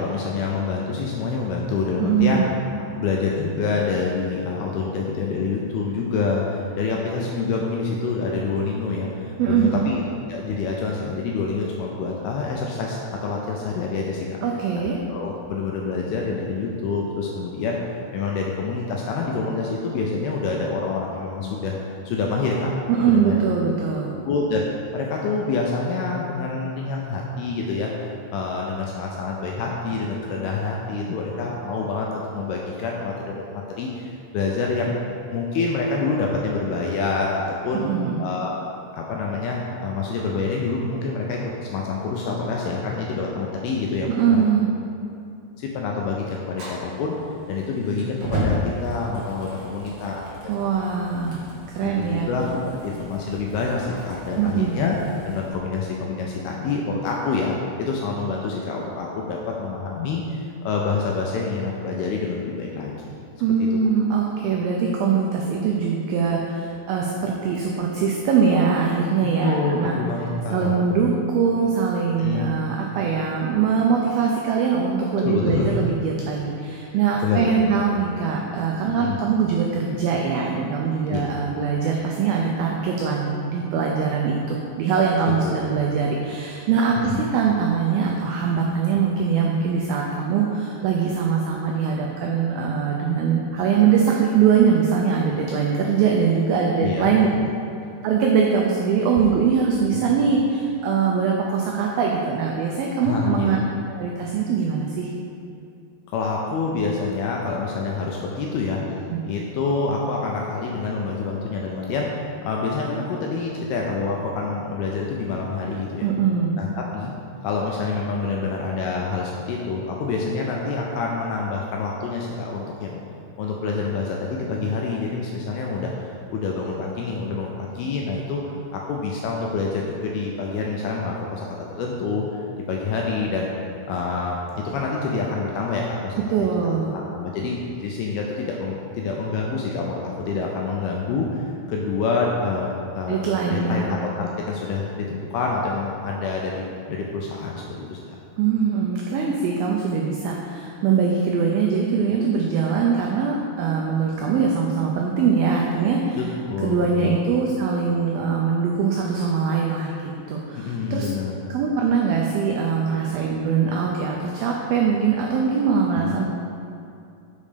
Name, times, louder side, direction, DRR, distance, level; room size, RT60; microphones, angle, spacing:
voice 1, 0.0-2.4 2.9-10.0 10.3-14.3 14.8-17.8 18.1-21.7 22.1-22.8 23.1-23.4 24.3-24.7 24.9-34.9 35.3-37.8 38.2-38.5 38.9-44.4 45.6-47.1 47.5-50.2 51.8-55.0 55.3-63.2 63.6-63.7 69.2-71.1 72.2-72.7 75.2-75.7 77.2-77.8 78.9-79.2 81.1-81.3 85.3-85.5 87.0-87.2 95.3-95.4 96.8-97.1 99.9-100.0 103.0-103.5 106.1-108.8 109.2-116.1 116.6-117.1 117.4-123.0 123.4-128.4 128.7-131.5 131.8-133.5 133.9-143.2 143.5-148.0 156.2-157.2 160.6-161.4 166.0-166.2, left 4 dB, 80° left, -1 dB, 2.2 m, -27 dB
voice 2, 2.0-2.5 9.4-9.8 14.4-15.0 22.9-24.1 37.7-38.2 44.1-44.7 50.5-51.4 51.7-52.3 54.4-54.8 63.4-70.0 70.5-97.3 98.0-103.6 103.9-105.1 109.1-109.2 116.0-116.6 136.3-136.9 143.1-143.9 148.4-156.2 156.6-161.1 161.5-166.3, right 6 dB, 90° right, -1 dB, 2.1 m, -22 dB
Fire, 46.5-55.5, right 1 dB, 55° right, 2.0 m, -34 dB
6.7 x 5.3 x 4.9 m, 2.6 s
omnidirectional pair, 4.9 m